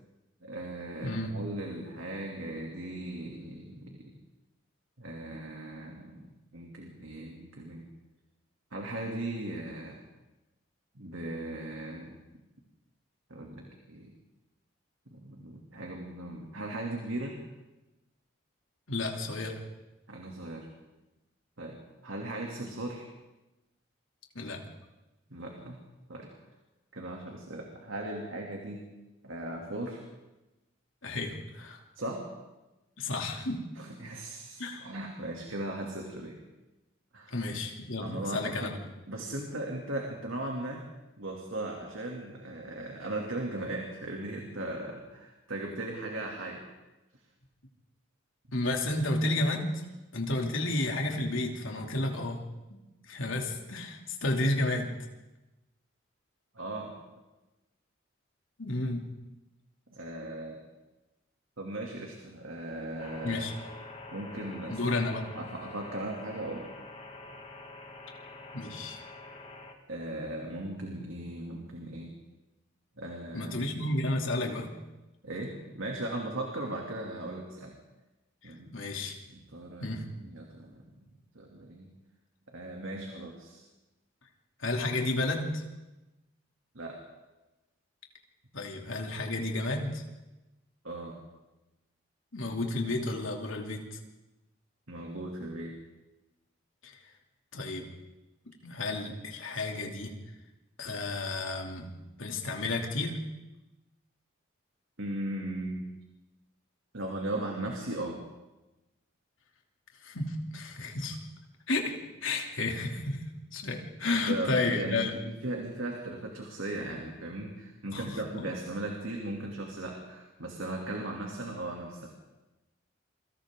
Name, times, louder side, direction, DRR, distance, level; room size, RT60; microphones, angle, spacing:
voice 1, 0.4-4.1 5.0-6.3 6.5-7.8 8.7-10.0 10.9-12.2 13.3-14.1 15.1-17.4 20.1-20.7 21.6-21.8 22.0-23.1 25.3-25.8 26.1-26.3 26.9-28.8 29.2-30.0 32.0-32.3 33.8-36.3 37.1-37.4 38.0-38.8 39.1-40.8 41.2-46.6 56.5-56.9 59.9-60.6 61.6-63.5 64.1-64.9 65.3-66.7 69.9-72.1 73.0-73.7 75.2-77.7 78.4-78.9 79.3-80.9 81.3-81.9 82.5-83.6 86.7-87.0 90.8-91.2 94.9-95.7 105.0-105.9 106.9-108.2 114.1-122.1, right 1 dB, 80° right, 0 dB, 2.8 m, -38 dB
voice 2, 1.0-1.3 18.9-19.6 24.3-24.6 31.0-31.8 33.0-33.6 34.6-34.8 37.3-38.7 48.5-49.7 50.1-52.4 53.1-55.0 58.6-59.1 63.2-63.5 64.7-65.3 68.5-69.0 73.3-74.7 78.4-79.1 79.8-80.0 84.6-85.6 88.5-90.0 92.3-94.0 96.8-96.9 97.5-97.9 98.6-100.1 100.8-101.9 102.2-103.1 110.0-111.2 111.7-111.9 112.2-113.2 113.5-115.1 117.9-118.5, left 2 dB, 80° left, 1 dB, 2.9 m, -32 dB
sound 1, 63.0-69.7, left 2 dB, 30° left, 1.8 m, -46 dB
28.5 x 23.5 x 3.9 m, 1.0 s
head